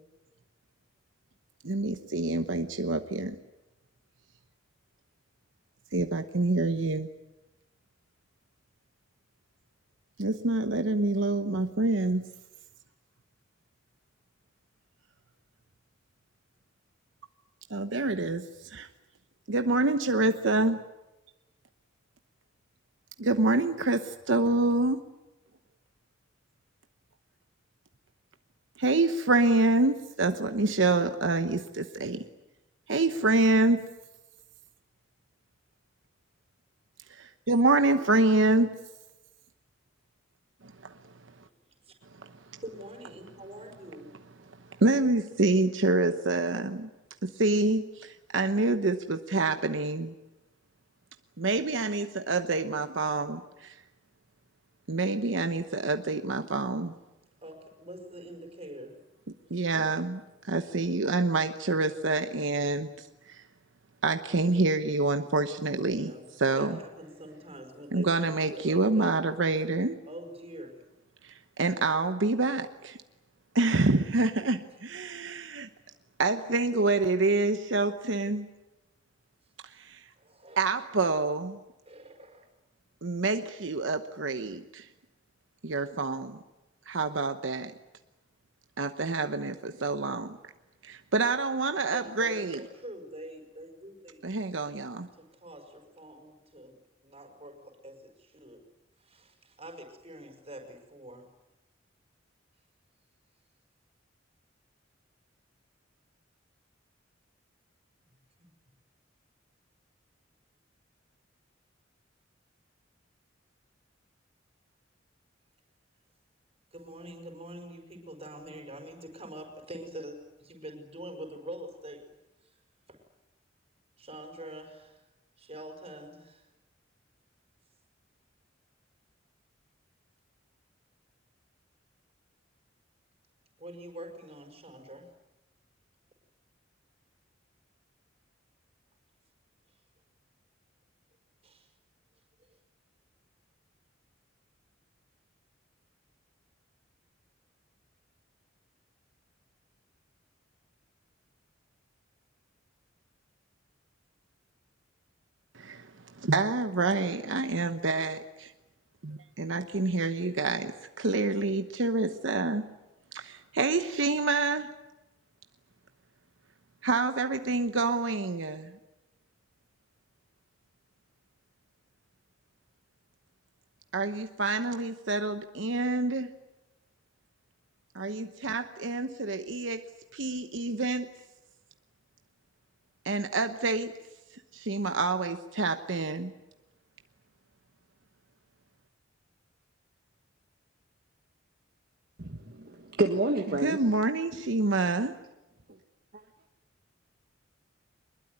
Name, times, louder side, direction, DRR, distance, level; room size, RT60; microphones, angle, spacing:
voice 1, 1.6-3.4 5.9-7.1 10.2-12.3 17.7-18.9 19.5-20.8 23.2-25.0 28.8-32.2 32.9-33.9 37.1-38.8 40.6-41.0 42.2-42.6 44.8-46.9 47.2-50.1 51.4-53.8 54.9-56.9 59.5-60.2 60.5-63.4 64.0-66.1 66.4-66.8 67.9-70.0 71.2-73.0 73.5-75.7 76.2-78.5 79.7-80.1 80.6-81.6 83.0-84.9 85.6-86.4 86.9-87.7 88.8-90.4 90.8-92.6 94.2-95.1 155.5-155.9 156.2-158.5 159.0-162.6 163.1-164.7 166.8-168.7 173.9-176.3 177.9-179.9 180.1-181.1 183.0-183.9 184.5-186.3 193.6-195.2, right 3 dB, 75° right, 8 dB, 1.0 m, -27 dB
voice 2, 41.4-41.9 42.6-44.1 57.4-59.0 59.7-59.8 65.9-66.3 66.5-69.1 70.0-70.8 80.2-80.6 81.8-82.5 91.8-94.3 95.2-98.7 99.0-101.3 108.4-108.5 116.7-122.0 122.4-122.5 122.9-123.0 124.0-125.0 125.4-126.5 133.6-135.1 141.4-141.7, right 1 dB, 30° right, 3 dB, 5.2 m, -45 dB
voice 3, 192.2-193.8, right 2 dB, 55° right, 3 dB, 1.6 m, -29 dB
24.0 x 21.0 x 9.6 m, 1.0 s
head